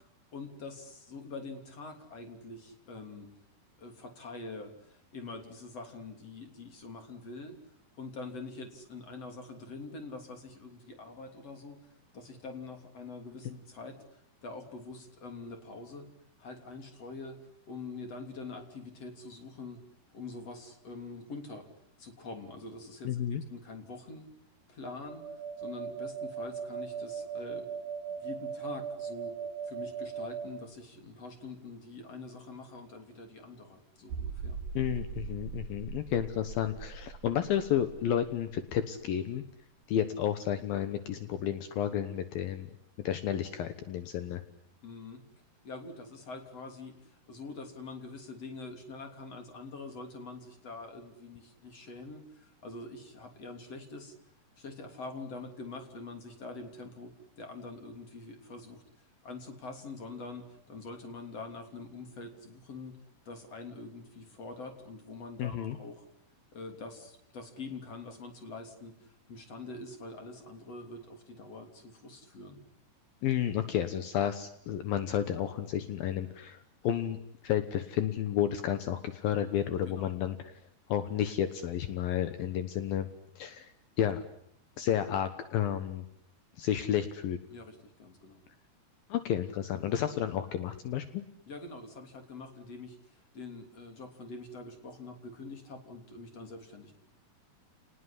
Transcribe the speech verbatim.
und das so über den Tag eigentlich, ähm, äh, verteile, immer diese Sachen, die die ich so machen will. Und dann, wenn ich jetzt in einer Sache drin bin, was weiß ich, irgendwie Arbeit oder so, dass ich dann nach einer gewissen Zeit da auch bewusst, ähm, 'ne Pause halt einstreue, um mir dann wieder eine Aktivität zu suchen, um so was, ähm, runterzukommen. Also, das ist jetzt in dem Mhm. Sinne kein Wochenplan, sondern bestenfalls kann ich das, äh, jeden Tag so für mich gestalten, dass ich ein paar Stunden die eine Sache mache und dann wieder die andere, so ungefähr. Mhm, mhm, mhm. Okay, interessant. Und was würdest du Leuten für Tipps geben, die jetzt auch, sage ich mal, mit diesem Problem struggeln, mit dem mit der Schnelligkeit in dem Sinne? Mhm. Ja gut, das ist halt quasi so, dass wenn man gewisse Dinge schneller kann als andere, sollte man sich da irgendwie nicht, nicht schämen. Also ich habe eher ein schlechtes, schlechte Erfahrungen damit gemacht, wenn man sich da dem Tempo der anderen irgendwie versucht anzupassen, sondern dann sollte man da nach einem Umfeld suchen, das einen irgendwie fordert und wo man da Mhm. auch äh, das, das geben kann, was man zu leisten imstande ist, weil alles andere wird auf die Dauer zu Frust führen. Hm, okay, also du sagst, man sollte auch in sich in einem Umfeld befinden, wo das Ganze auch gefördert wird oder wo Genau. man dann auch nicht jetzt, sage ich mal, in dem Sinne, ja, sehr arg, ähm, sich schlecht fühlt. Ja, richtig, ganz genau. Okay, interessant. Und das hast du dann auch gemacht zum Beispiel? Ja, genau, das habe ich halt gemacht, indem ich den äh, Job, von dem ich da gesprochen habe, gekündigt habe und mich dann selbstständig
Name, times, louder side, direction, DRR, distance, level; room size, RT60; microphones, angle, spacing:
voice 1, 0.0-3.3 3.8-7.6 8.0-16.1 16.4-17.4 17.7-19.8 20.1-21.7 22.0-24.3 24.7-25.2 25.6-27.6 28.2-29.3 29.6-34.6 44.8-45.2 45.6-54.1 54.6-58.8 59.2-63.0 63.3-66.0 66.5-72.6 79.9-80.1 87.5-88.4 91.5-96.9, left 3 dB, 40° left, 6 dB, 3.9 m, -45 dB
voice 2, 23.0-23.4 34.7-39.4 39.9-42.7 43.0-44.4 65.4-65.8 73.2-76.6 76.8-80.6 80.9-83.1 83.4-83.7 84.0-84.2 84.8-86.1 86.6-87.4 89.1-91.2, left 10 dB, 70° left, 10 dB, 2.8 m, -31 dB
sound 1, 25.1-30.5, right 7 dB, 30° right, 8.2 m, -39 dB
sound 2, 34.1-39.5 39.8-39.9 40.5-40.6, right 6 dB, 60° right, 3.9 m, -42 dB
30.0 x 20.0 x 10.0 m, 0.73 s
omnidirectional pair, 4.7 m